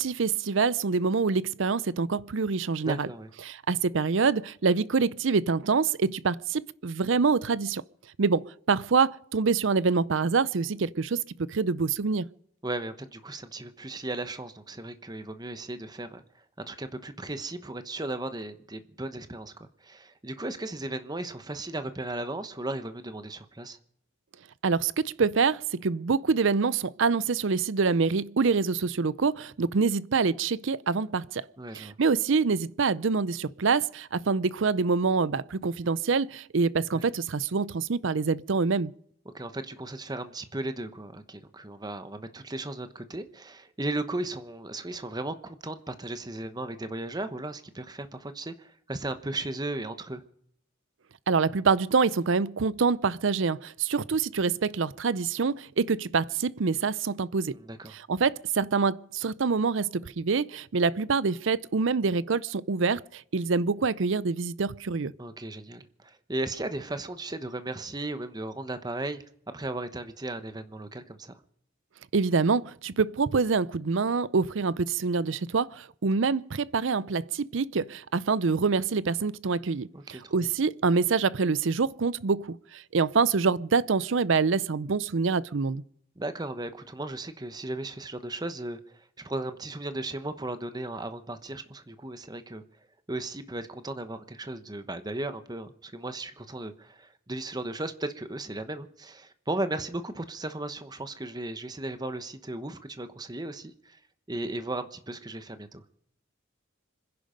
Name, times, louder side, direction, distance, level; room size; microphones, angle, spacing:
voice 1, 0.0-3.1 3.4-7.8 8.2-12.3 24.6-31.5 31.7-38.9 51.3-57.5 57.9-65.1 72.1-85.8, right 4 dB, 60° right, 0.5 m, -26 dB
voice 2, 2.8-3.3 12.6-16.2 16.7-23.8 31.6-31.9 36.9-37.0 39.3-50.2 57.6-57.9 65.2-69.2 69.5-71.3 79.9-80.5 86.2-92.6 93.1-104.0 104.3-105.9, right 2 dB, 20° right, 1.0 m, -36 dB
26.0 x 10.5 x 5.1 m
head